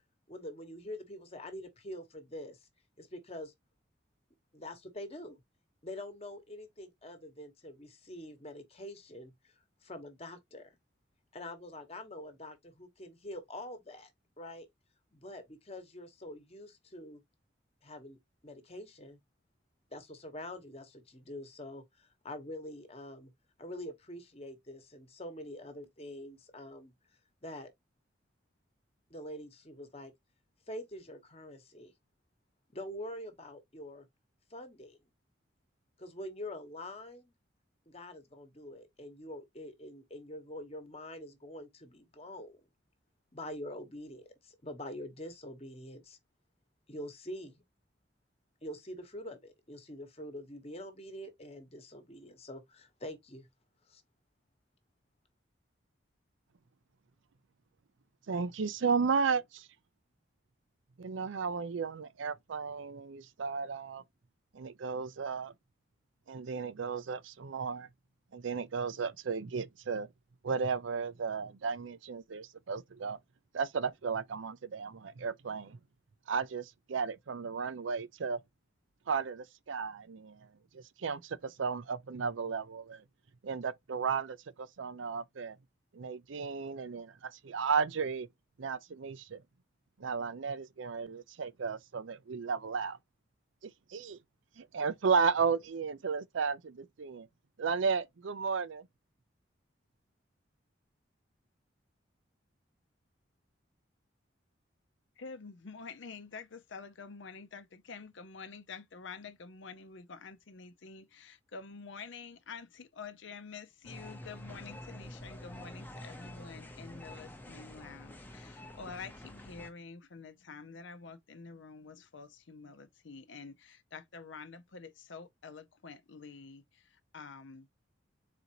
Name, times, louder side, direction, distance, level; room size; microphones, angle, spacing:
voice 1, 0.3-2.7 3.0-3.5 4.5-5.4 5.8-10.8 11.3-14.1 14.4-14.7 15.1-17.2 17.8-19.2 19.9-23.3 23.6-26.9 27.4-27.7 29.1-30.1 30.7-31.9 32.7-34.1 34.5-35.0 36.0-37.3 37.9-42.6 43.3-46.2 46.9-47.6 48.6-53.5 53.9-54.0, left 1 dB, 30° left, 1.1 m, -45 dB
voice 2, 58.3-59.7 61.0-64.0 64.5-65.5 66.3-67.9 68.3-70.1 70.4-73.2 73.5-75.8 76.3-78.4 79.1-83.0 83.4-85.6 85.9-88.3 88.6-89.4 90.0-93.0 93.6-94.2 94.6-97.3 97.6-98.9, right 5 dB, 80° right, 0.5 m, -34 dB
voice 3, 105.2-127.8, left 5 dB, 75° left, 0.7 m, -48 dB
sound 1, 113.8-119.7, left 1 dB, 10° left, 0.7 m, -48 dB
4.2 x 3.9 x 2.9 m
head